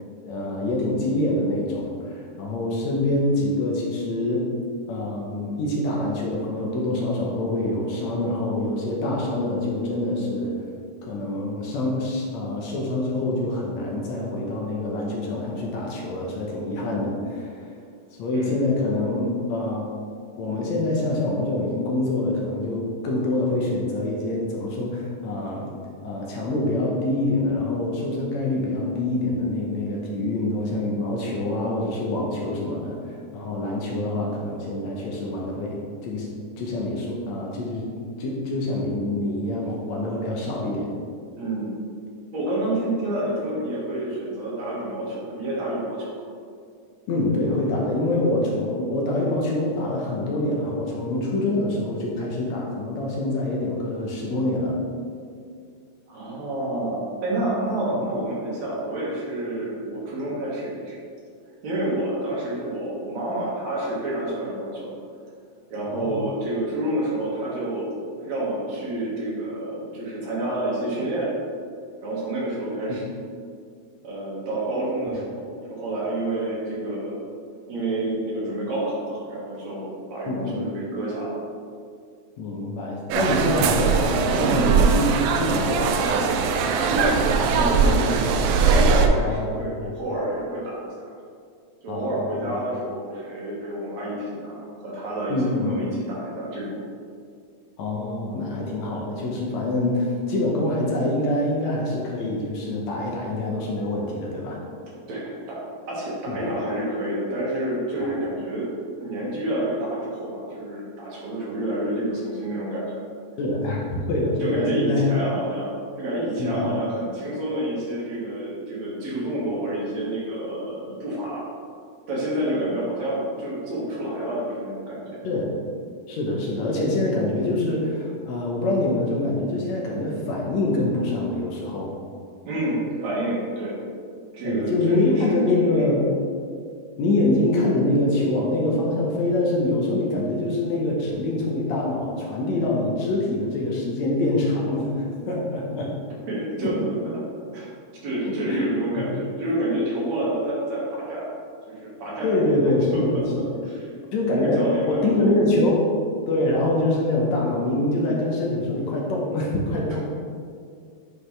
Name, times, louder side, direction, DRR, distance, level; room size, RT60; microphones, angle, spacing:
voice 1, 0.2-4.5 4.9-10.6 11.0-17.6 18.2-19.8 20.4-25.7 26.0-36.3 36.6-37.9 38.2-40.9 47.1-54.8 58.0-58.1 65.9-66.3 72.9-73.0 80.3-80.7 82.4-86.3 89.2-89.9 91.9-92.6 95.3-95.8 97.8-104.6 106.3-106.4 108.0-108.1 113.4-115.1 116.4-116.7 125.2-125.5 126.1-131.9 134.4-136.1 137.0-145.9 146.6-146.8 148.2-148.7 149.0-149.1 152.2-153.5 154.1-154.6 154.9-155.9 156.3-160.0, left 2 dB, 70° left, -2 dB, 2.0 m, -25 dB
voice 2, 41.4-41.7 42.3-46.1 56.1-61.0 61.6-64.9 65.7-71.3 72.0-73.0 74.0-77.2 77.7-81.4 86.6-90.8 91.8-96.8 105.1-105.6 105.9-108.7 109.0-113.0 114.4-115.7 116.0-121.4 122.1-125.2 132.4-133.7 134.3-135.8 146.3-147.2 147.5-147.7 148.0-151.3 151.7-152.5 152.9-153.8 154.4-155.3, right 1 dB, 65° right, -6 dB, 2.8 m, -28 dB
sound 1, 83.1-89.1, right 5 dB, 85° right, 1.4 m, -20 dB
9.5 x 4.9 x 3.3 m, 2.2 s
omnidirectional pair, 3.6 m